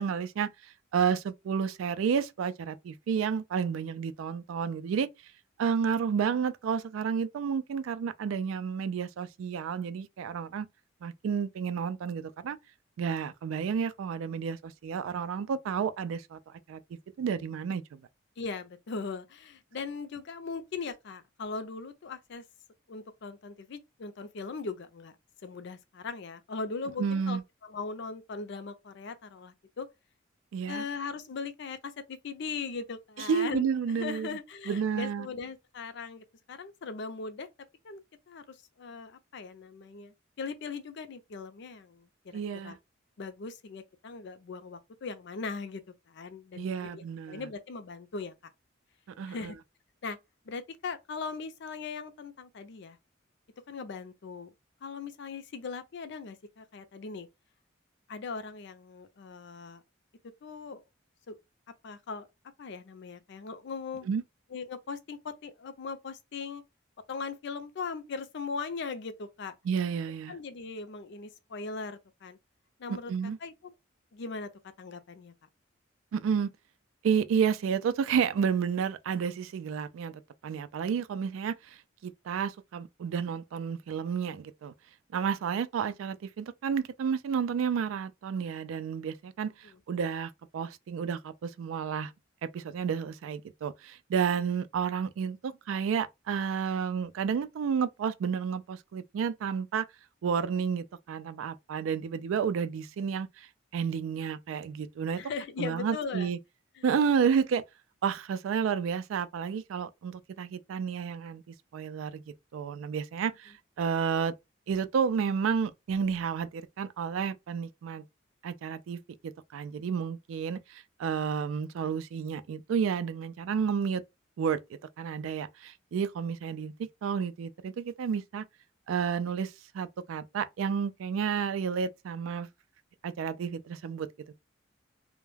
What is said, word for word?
nge-list-nya, eee, sepuluh series atau acara T V yang paling banyak ditonton gitu. Jadi, eee, ngaruh banget kalau sekarang itu mungkin karena adanya media sosial, jadi kayak orang-orang makin pengen nonton gitu. Karena nggak kebayang ya kalau nggak ada media sosial, orang-orang tuh tahu ada suatu acara T V itu dari mana coba? Iya betul. Dan juga mungkin ya Kak, kalau dulu tuh akses untuk nonton T V, nonton film juga nggak semudah sekarang ya. Kalau dulu mungkin kalau Mhm, kita mau nonton drama Korea taruhlah gitu, iya. eee, harus beli kayak kaset D V D gitu Iya, kan. bener bener, Nggak bener. semudah sekarang gitu, sekarang serba mudah tapi kan kita harus, eee, apa ya namanya, pilih-pilih juga nih filmnya yang kira-kira Iya bagus sehingga kita nggak buang waktu tuh yang mana gitu kan, dan iya, media sosial ini bener. berarti membantu ya, Kak. Heeh heeh. Nah, berarti Kak, kalau misalnya yang tentang tadi ya, itu kan ngebantu. Kalau misalnya si gelapnya ada nggak sih Kak, kayak tadi nih, ada orang yang, eee, itu tuh su apa, kalau apa ya namanya, kayak nge nge Mhm. nge ngeposting poti eee, ngeposting potongan film tuh hampir semuanya gitu, Kak. Iya iya Itu iya. kan jadi emang ini spoiler tuh kan. Nah, menurut Mhm. Kakak itu gimana tuh Kak tanggapannya, Kak? Mhm. I iya sih, itu tuh kayak bener-bener ada sisi gelapnya tetepan ya, apalagi kalau misalnya kita suka udah nonton filmnya gitu. Nah, masalahnya kalau acara T V itu kan kita mesti nontonnya maraton ya, dan biasanya kan Mhm. udah ke-posting, udah ke-upload semualah, episodenya udah selesai gitu. Dan orang itu kayak, mmm, kadang itu nge-post, bener nge-post klipnya tanpa warning gitu kan, tanpa apa, dan tiba-tiba udah di scene yang ending-nya kayak gitu. Nah, itu kesel Iya banget betul. sih. Heeh, kayak, wah keselnya luar biasa, apalagi kalau untuk kita-kita nih ya yang anti spoiler gitu. Nah biasanya, Mhm. eee, itu tuh memang yang dikhawatirkan oleh penikmat acara T V gitu kan. Jadi mungkin, mmm, solusinya itu ya dengan cara nge-mute word itu kan ada ya. Jadi kalau misalnya di TikTok, di Twitter itu kita bisa, eee, nulis satu kata yang kayaknya relate sama acara T V tersebut gitu.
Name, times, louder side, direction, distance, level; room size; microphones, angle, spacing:
voice 1, 0.0-5.1 5.6-10.7 11.0-12.6 13.0-16.4 16.7-16.8 17.2-18.0 27.0-27.4 30.5-30.8 33.2-34.3 34.7-35.3 42.3-42.8 46.5-47.4 49.2-49.5 64.1-64.2 69.6-70.4 73.1-73.4 76.1-76.5 77.0-84.7 85.1-89.5 89.9-92.1 92.4-99.9 100.2-103.5 103.7-105.2 105.6-106.4 106.8-107.6 108.0-112.2 112.5-114.3 114.7-118.0 118.4-124.0 124.4-124.6 125.0-128.4 128.9-132.5 133.0-134.3, right 6 dB, 85° right, 0.3 m, -31 dB
voice 2, 18.4-22.4 22.9-25.1 25.4-29.9 30.7-37.5 37.8-38.0 38.3-42.8 43.2-48.3 49.3-49.6 50.0-50.2 50.5-53.0 53.7-54.5 54.8-57.3 58.1-59.8 60.4-60.8 61.3-61.4 61.8-62.3 62.6-64.1 64.5-66.6 67.1-69.5 70.3-72.4 72.8-73.1 73.4-73.7 74.1-74.5 74.8-75.3 89.6-89.7 105.2-106.3 106.8-106.9, left 4 dB, 60° left, 0.4 m, -39 dB
2.2 x 2.1 x 3.1 m
head